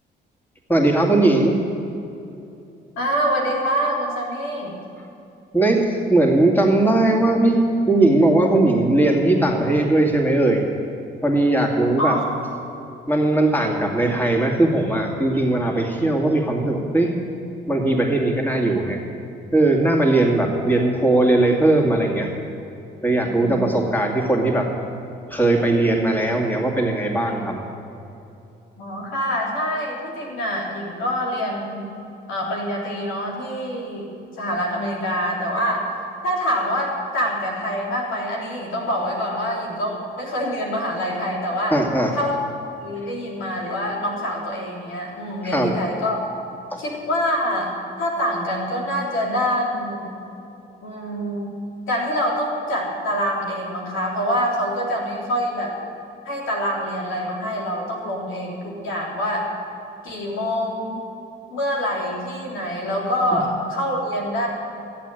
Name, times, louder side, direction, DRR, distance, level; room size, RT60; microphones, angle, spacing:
voice 1, 0.7-1.6 5.5-10.6 11.2-12.1 13.1-17.1 17.7-19.0 19.5-22.3 23.0-24.7 25.3-27.6 41.7-42.1 45.4-45.7 46.7-46.8 63.3-63.4, right 2 dB, 10° left, 0 dB, 2.2 m, -19 dB
voice 2, 3.0-4.8 12.0-12.3 23.2-23.7 28.8-31.9 32.3-35.9 36.2-41.8 42.1-42.3 42.8-46.2 46.8-47.7 48.0-50.1 50.8-51.6 51.9-55.7 56.2-59.5 60.0-61.0 61.5-64.5, equal, 90° left, -2 dB, 3.3 m, -25 dB
14.5 x 8.6 x 9.0 m, 2.8 s
cardioid pair, 90°, 20 cm